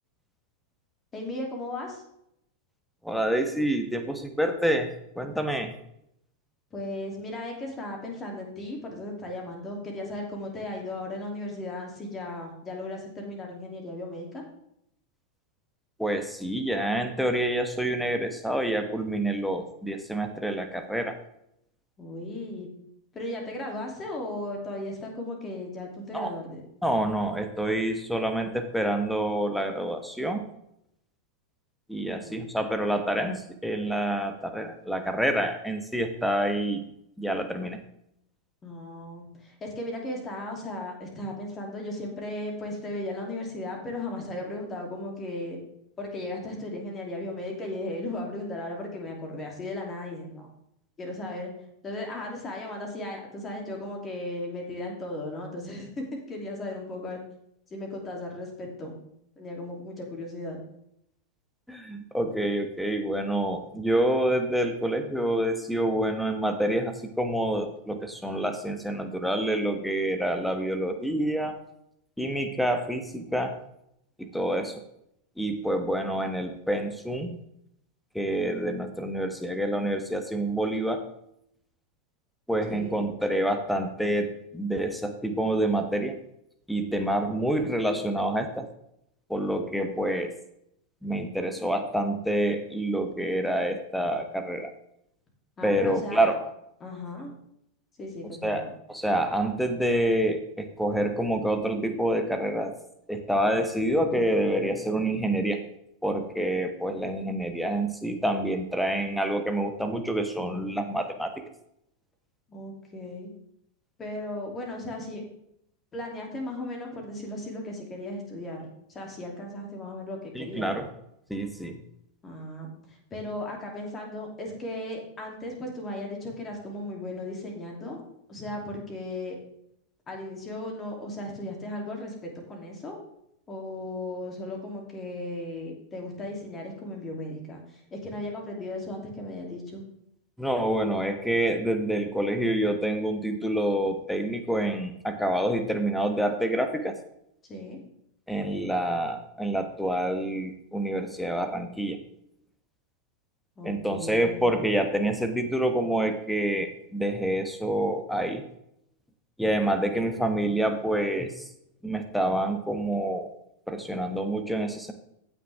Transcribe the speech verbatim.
Hey Miguel, ¿cómo vas? Hola Daisy, tiempo sin verte, cuéntame. Pues mira, de que estaba pensando en ti, por eso te está llamando. Quería saber cómo te ha ido ahora en la universidad, si ya, ya lograste terminar la ingeniería biomédica. Pues sí, ya en teoría ya soy un egresado y ya culminé los diez semestres de la carrera. Uy, ¿pero ya te graduaste o todavía está como que ya al punto de No, graduarte? no, no, estoy solamente esperando la graduación y así, o sea, pero la tarea en, sí- en la, carrera, la carrera en sí está ahí, ya la terminé. No, es que mira que yo estaba, o sea, estaba pensando, yo siempre pues te veía en la universidad, pero jamás te había preguntado como que, ¿por qué llegaste a estudiar ingeniería biomédica? Y dije, lo voy a preguntar ahora porque me acordé así de la nada y dije, no, quiero saber. Entonces, ajá, te estaba llamando así, a- tú sabes, yo como que metida en todo, ¿no? Entonces, quería saber un poco, a ver si me contabas al respecto. Tenía como mucha curiosidad. Ok, ok, bueno, yo desde el colegio he sido bueno en materias así como lo que son las ciencias naturales, lo que era la biología, química, física y todo eso. Y pues bueno, en el Pensum, que de nuestra universidad, que es la Universidad Simón Bolívar, pues Sí. encontré bastante de esos tipos de materias y temas muy relacionados a estas, por lo que pues me interesó bastante lo que era esta carrera. Ah, pero o Pero sea, claro, ajá, sí, sí, o cuéntame. sea, o sea, antes de escoger como que otro tipo de carreras, estaba decidido a que debería ser una ingeniería, porque pues las ingenierías en sí también traen algo que me gusta mucho, que son las matemáticas. Ok. Pero bueno, o sea, si planeaste más o menos, por decirlo así, lo que sí querías estudiar. O sea, si alcanzaste más o menos lo que Sí, querías. claro. Sí, sí. Ah, pero acá pensando, es que antes pues tú me habías dicho que eras como muy bueno diseñando. O sea, porque al inicio no, o sea, ¿estudiaste algo al respecto con eso? ¿O solo como que te gusta diseñar es como en biomédica? Es que no había comprendido eso antes que me habías dicho. No, bueno, es que desde el colegio yo tengo un título técnico en acabados y terminados de artes gráficas Sí. en la, en la actual Universidad de Barranquilla. Ok. Entonces, porque ya tenía ese título, como de que dejé eso ahí. Y además de que mi familia, pues, me estaban como presionando mucho en ese sentido.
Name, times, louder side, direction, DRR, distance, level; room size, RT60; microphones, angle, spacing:
voice 1, 1.1-2.0 6.7-14.4 22.0-22.7 23.1-26.6 32.1-32.6 38.6-45.6 46.0-50.5 51.0-51.5 51.8-57.2 57.7-58.9 59.4-60.6 82.7-83.0 95.6-96.3 96.8-97.3 98.0-98.7 112.5-113.3 114.0-115.2 115.9-120.8 122.2-128.0 128.3-129.4 130.1-133.0 133.5-139.8 147.5-147.8 153.6-154.6, left 1 dB, 20° left, 1 dB, 2.9 m, -36 dB
voice 2, 3.0-5.7 16.0-21.2 26.1-26.3 26.8-30.5 31.9-36.8 37.2-37.8 61.7-71.6 72.2-73.6 74.2-74.8 75.4-77.4 78.1-81.0 82.5-86.2 86.7-88.7 89.3-90.3 91.0-94.7 95.6-96.5 98.4-102.7 103.1-105.6 106.0-111.4 120.3-120.9 121.3-121.7 140.4-146.9 148.3-152.0 153.6-158.4 159.4-161.5 161.8-163.3 163.7-164.9, right 1 dB, ahead, 7 dB, 1.2 m, -27 dB
16.0 x 6.2 x 3.5 m, 0.75 s
figure-of-eight pair, 90°, 0 cm